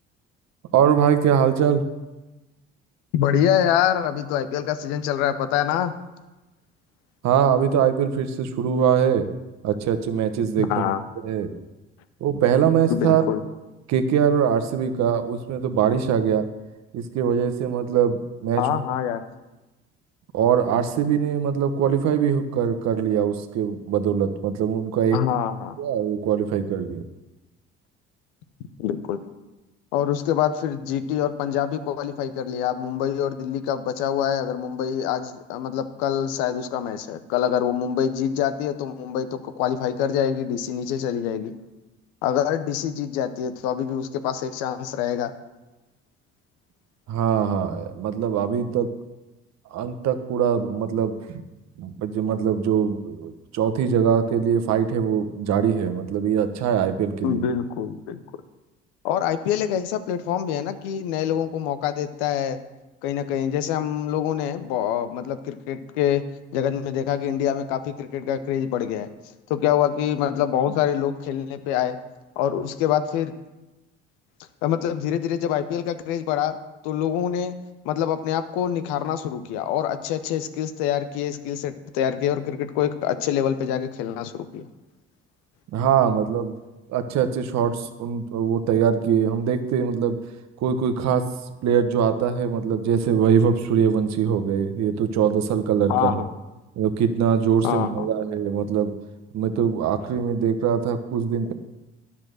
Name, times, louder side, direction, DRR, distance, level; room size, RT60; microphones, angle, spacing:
voice 1, 0.7-1.8 7.2-9.3 9.6-10.7 11.2-11.5 12.2-13.2 13.9-16.5 16.9-18.8 20.3-25.2 25.8-27.0 47.1-48.9 49.7-51.4 51.8-57.4 85.7-86.5 86.9-90.2 90.6-91.2 91.6-96.2 96.8-98.9 99.3-101.5, right 8 dB, 65° right, 9 dB, 1.2 m, -22 dB
voice 2, 3.1-5.9 10.6-11.0 12.9-13.4 18.6-19.2 25.1-25.8 28.8-29.2 29.9-41.5 42.2-45.3 57.2-58.2 59.0-62.6 63.0-66.2 66.5-69.1 69.5-72.0 72.4-73.3 74.6-76.6 76.8-77.6 77.8-84.6 95.9-96.3 97.6-98.0, left 9 dB, 85° left, 11 dB, 0.9 m, -25 dB
10.5 x 7.2 x 6.4 m, 1.1 s
hypercardioid pair, 65°, 29 cm